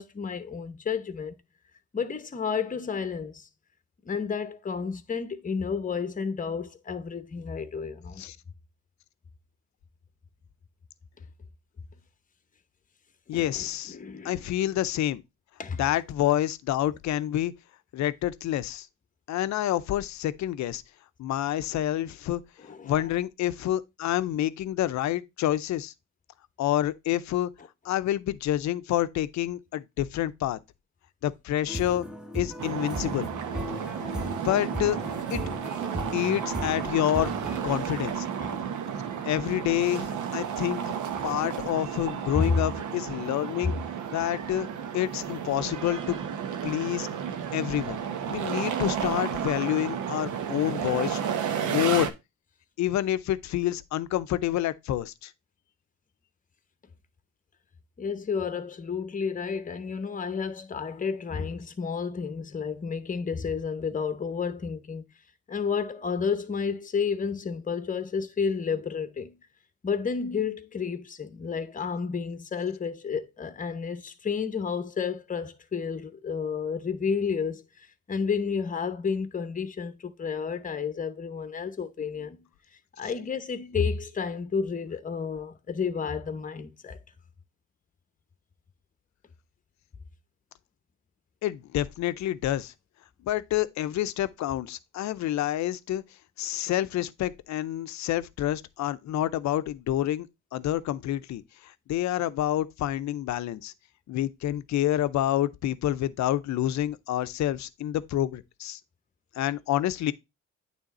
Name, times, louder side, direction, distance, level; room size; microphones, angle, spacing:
voice 1, 0.0-1.3 1.9-3.5 4.0-8.2 13.3-14.3 15.6-15.8 22.7-23.1 34.2-34.3 37.8-38.0 38.4-38.6 42.3-42.8 58.0-65.1 65.5-69.4 69.8-82.4 83.0-87.0, left 6 dB, 25° left, 0.9 m, -31 dB
voice 2, 13.3-14.0 14.2-15.2 15.8-17.5 17.9-18.9 19.3-20.8 21.2-22.4 22.8-25.9 26.6-27.5 27.8-30.6 31.2-32.1 32.3-33.3 34.4-35.0 35.3-35.4 36.1-37.3 37.6-38.3 39.2-40.9 41.2-43.7 44.1-44.7 44.9-46.2 46.6-47.1 47.5-48.0 48.3-51.2 51.6-52.1 52.8-55.3 91.4-92.7 93.2-96.0 96.4-103.7 104.1-108.8 109.3-110.1, left 13 dB, 65° left, 0.6 m, -28 dB
sound 1, 31.7-37.6, equal, 5° right, 1.0 m, -37 dB
sound 2, 32.6-52.1, right 8 dB, 75° right, 1.0 m, -32 dB
8.9 x 3.5 x 4.1 m
cardioid pair, 90°, 30 cm